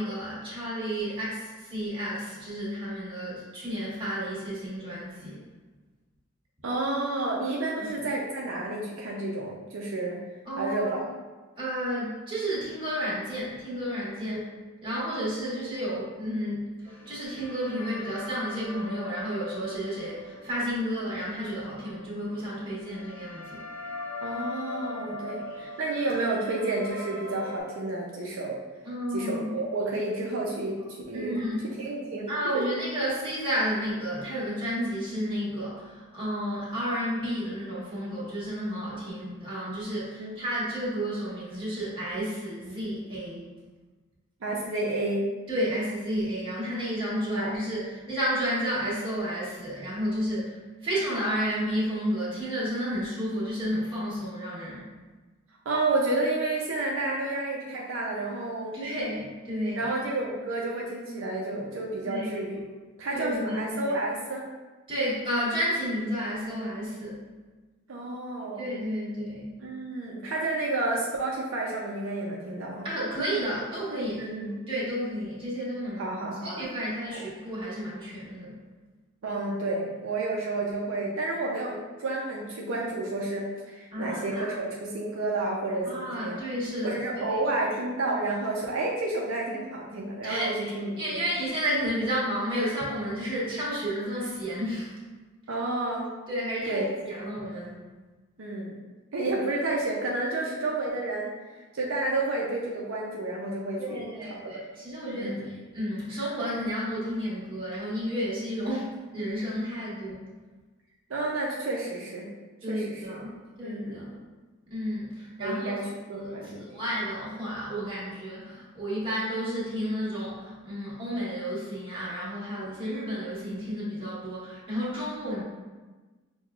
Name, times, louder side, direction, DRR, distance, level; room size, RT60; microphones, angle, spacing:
voice 1, 0.0-5.4 7.8-7.9 10.4-11.0 11.6-14.4 14.8-23.6 25.1-25.4 28.8-29.6 31.1-31.7 32.3-43.4 45.5-54.9 58.7-59.9 62.0-62.3 63.1-63.9 64.9-67.2 68.6-69.5 72.8-74.2 74.7-76.0 76.4-78.5 83.9-84.5 85.9-87.4 90.2-94.9 96.3-97.7 103.8-110.2 112.6-113.3 113.6-114.2 114.7-115.8 116.1-125.4, equal, 25° right, -9 dB, 1.4 m, -31 dB
voice 2, 6.6-10.2 10.6-11.0 14.2-14.4 24.2-28.6 29.1-30.8 31.1-32.3 32.5-32.6 40.1-40.4 44.4-45.3 47.3-47.5 55.7-58.7 59.8-62.6 63.0-64.4 67.9-68.7 69.6-72.9 74.2-74.5 76.0-76.6 77.1-77.3 79.2-86.4 86.8-91.2 95.5-96.1 96.6-96.8 97.2-97.3 98.4-98.8 99.1-101.3 101.7-104.0 104.4-104.6 105.1-105.5 111.1-112.3 112.7-113.2 113.6-114.0 115.4-116.8, right 2 dB, 75° right, -2 dB, 0.5 m, -30 dB
sound 1, 16.9-27.6, left 2 dB, 10° left, 0.6 m, -41 dB
6.2 x 2.3 x 2.3 m, 1.3 s
head